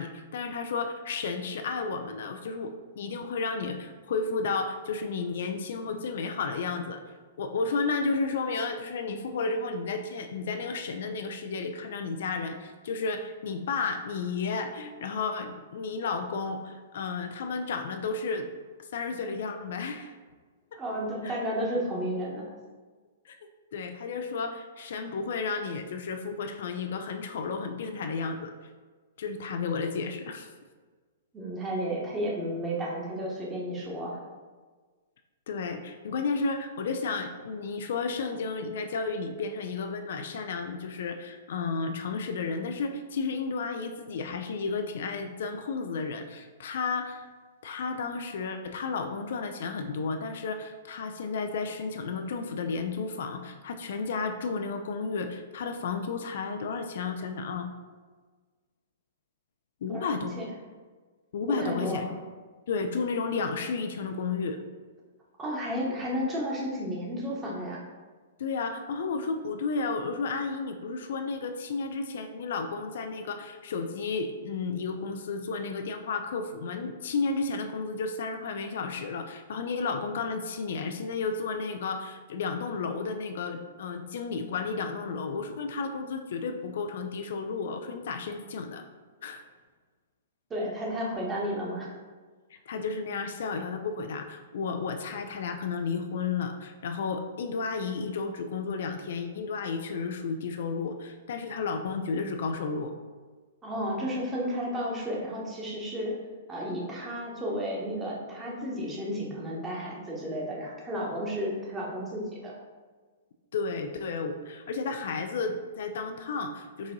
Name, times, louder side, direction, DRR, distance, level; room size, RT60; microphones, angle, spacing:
voice 1, 0.0-7.0 7.4-18.5 18.9-20.1 20.7-20.8 21.2-21.3 23.3-23.4 23.7-28.5 29.2-30.5 35.5-47.3 47.6-57.7 59.8-60.4 61.3-62.1 62.7-64.6 68.4-88.8 89.2-89.4 92.5-102.9 113.5-116.9, left 4 dB, 60° left, 6 dB, 0.3 m, -32 dB
voice 2, 20.8-22.4 31.3-34.2 59.9-60.4 61.6-62.1 65.4-67.8 90.5-91.9 103.6-106.2 106.5-112.5, equal, 20° right, -4 dB, 1.1 m, -32 dB
4.7 x 2.6 x 3.8 m, 1.4 s
figure-of-eight pair, 110°, 0 cm